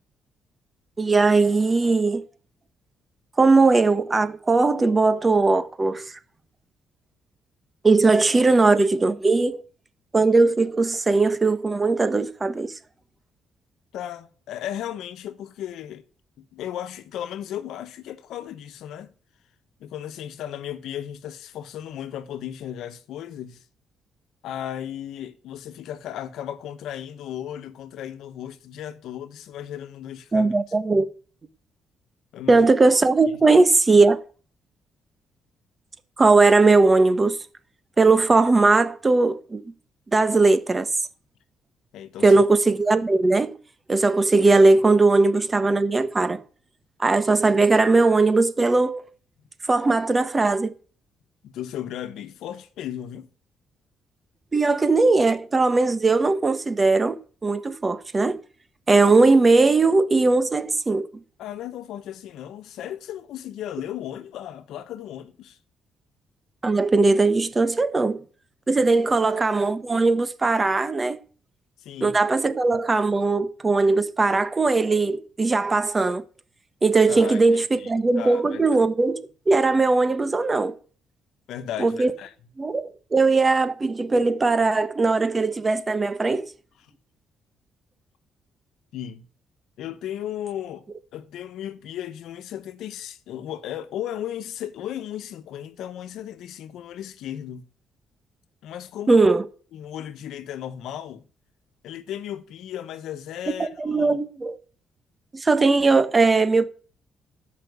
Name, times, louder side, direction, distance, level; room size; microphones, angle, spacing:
voice 1, 1.0-2.2 3.4-6.1 7.8-9.6 10.1-12.7 30.3-31.1 32.5-34.2 36.2-37.4 38.0-39.6 40.1-40.9 42.2-43.5 43.9-46.4 47.0-49.1 49.7-50.7 54.5-57.2 57.4-58.4 58.9-61.1 66.6-68.2 68.7-71.2 72.0-76.2 76.8-80.7 81.8-82.1 82.6-86.5 99.1-99.4 103.6-104.6 105.3-106.6, right 3 dB, 25° right, 1.4 m, -19 dB
voice 2, 13.9-16.0 16.4-19.1 19.8-23.6 24.4-30.5 32.3-32.7 33.3-33.4 41.9-42.3 51.4-53.3 61.4-65.6 71.8-72.2 77.1-77.9 78.2-78.8 81.5-82.3 88.9-89.3 89.8-90.8 91.1-97.7 98.6-99.2 99.7-101.2 101.8-104.2, left 11 dB, 80° left, 1.1 m, -35 dB
13.0 x 6.0 x 8.1 m
cardioid pair, 90°, 0 cm